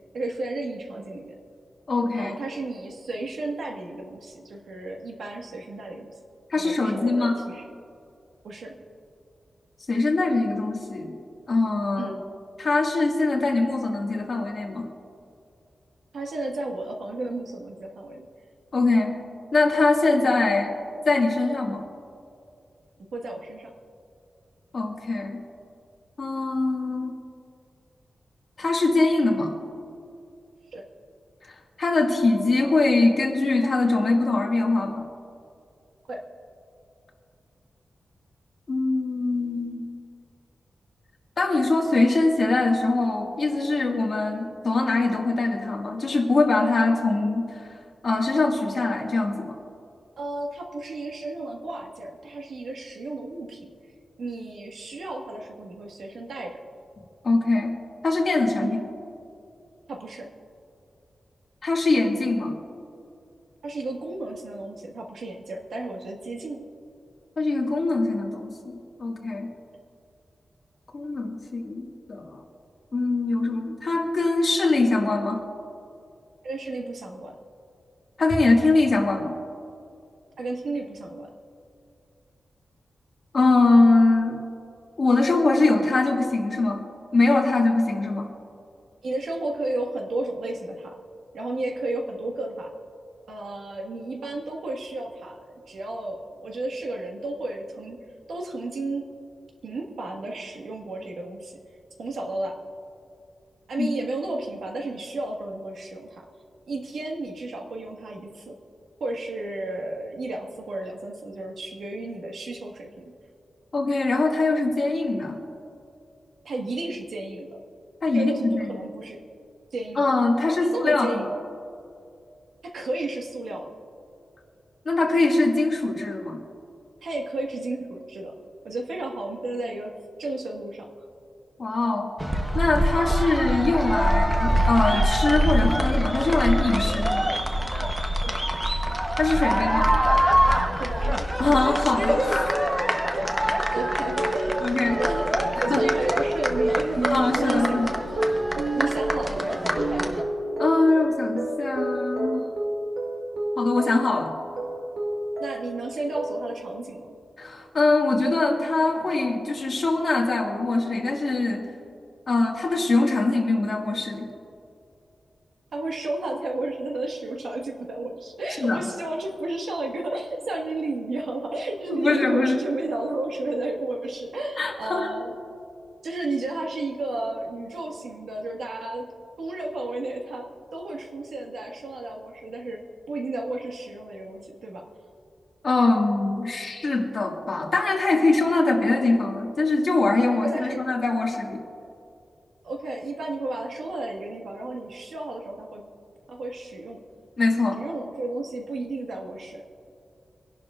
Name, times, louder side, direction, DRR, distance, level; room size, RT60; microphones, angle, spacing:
voice 1, 0.1-1.4 2.1-6.1 6.6-7.6 8.4-8.8 12.0-12.2 16.1-18.3 23.1-23.7 30.7-30.8 36.1-36.2 50.2-53.7 54.2-56.6 58.6-58.8 59.9-60.3 63.6-66.7 76.4-77.3 80.4-81.3 89.0-90.9 91.3-92.7 93.3-98.0 98.3-99.1 99.6-101.6 102.0-102.5 103.7-106.2 106.7-108.5 109.0-113.1 116.4-117.6 118.1-119.2 119.7-120.0 120.6-121.3 122.6-123.7 127.0-128.3 128.6-129.9 130.2-130.9 138.2-138.5 140.8-141.3 143.1-143.4 143.7-147.8 148.7-149.6 155.4-157.1 165.7-175.3 176.0-179.1 179.4-182.8 183.1-184.8 190.4-190.8 192.6-195.8 196.3-197.0 197.7-199.6, right 2 dB, 80° right, 1 dB, 1.4 m, -32 dB
voice 2, 1.9-2.3 6.5-7.4 9.9-11.2 11.5-12.1 12.6-14.9 18.7-19.2 19.5-20.7 21.1-21.8 24.7-25.4 26.2-27.1 28.6-29.5 31.8-35.1 38.7-39.8 41.4-47.7 48.0-49.6 57.2-57.8 58.0-58.8 61.6-62.6 67.4-69.5 70.9-72.4 72.9-75.4 78.2-79.3 83.3-84.4 85.0-86.8 87.1-88.3 103.8-103.9 113.7-115.4 118.0-118.7 120.0-121.2 124.9-126.4 131.6-132.1 132.5-137.3 139.2-139.9 141.4-142.6 144.6-145.0 145.6-145.9 147.1-147.9 150.6-152.5 153.6-154.3 157.4-161.7 162.3-164.3 168.6-168.8 171.9-172.6 174.6-175.1 185.6-191.6 197.4-197.8, left 3 dB, 45° left, 0 dB, 1.7 m, -22 dB
sound 1, 132.2-150.2, equal, 10° right, 0.8 m, -25 dB
sound 2, 143.8-154.2 154.6-155.8 156.2-156.7, right 1 dB, 65° right, 2.4 m, -29 dB
25.5 x 11.0 x 2.4 m, 2.5 s
wide cardioid pair, 160°, 0 cm